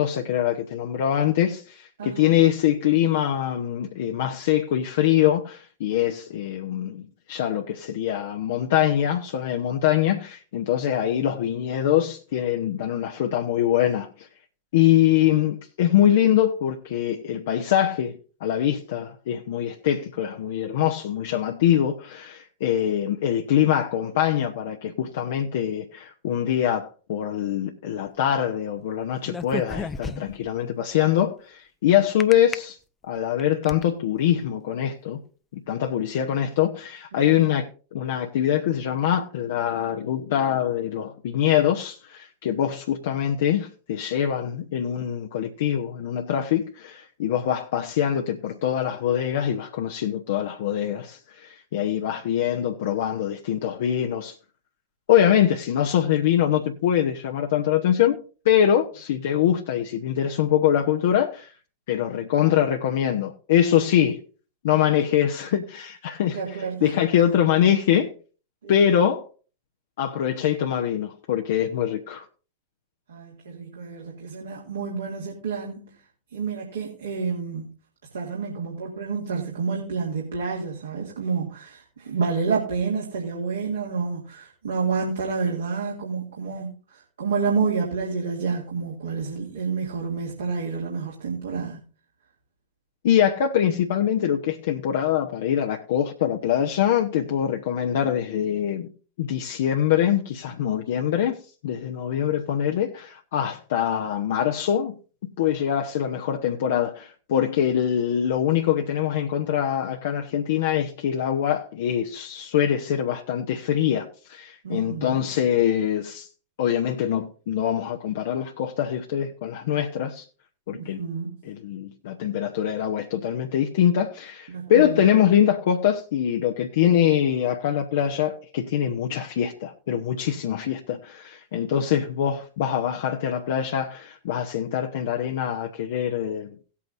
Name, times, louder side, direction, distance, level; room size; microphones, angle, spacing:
voice 1, 0.0-14.3 14.7-32.8 33.1-35.2 35.5-54.4 55.1-61.5 61.9-64.2 64.6-66.4 66.8-68.1 68.7-69.3 70.0-72.3 93.0-98.9 99.2-104.9 105.4-116.3 116.6-120.3 120.7-121.0 121.4-136.6, left 10 dB, 55° left, 0.9 m, -23 dB
voice 2, 2.0-2.4 37.1-37.5 66.3-66.9 68.6-68.7 73.1-75.9 76.3-77.7 78.1-91.8 114.6-115.2 120.7-121.4 124.5-125.0, right 5 dB, 70° right, 2.4 m, -29 dB
sound 1, 29.3-30.5 32.2-32.6 33.2-33.8, left 4 dB, 15° left, 0.6 m, -32 dB
18.0 x 8.5 x 2.6 m
figure-of-eight pair, 90°, 0 cm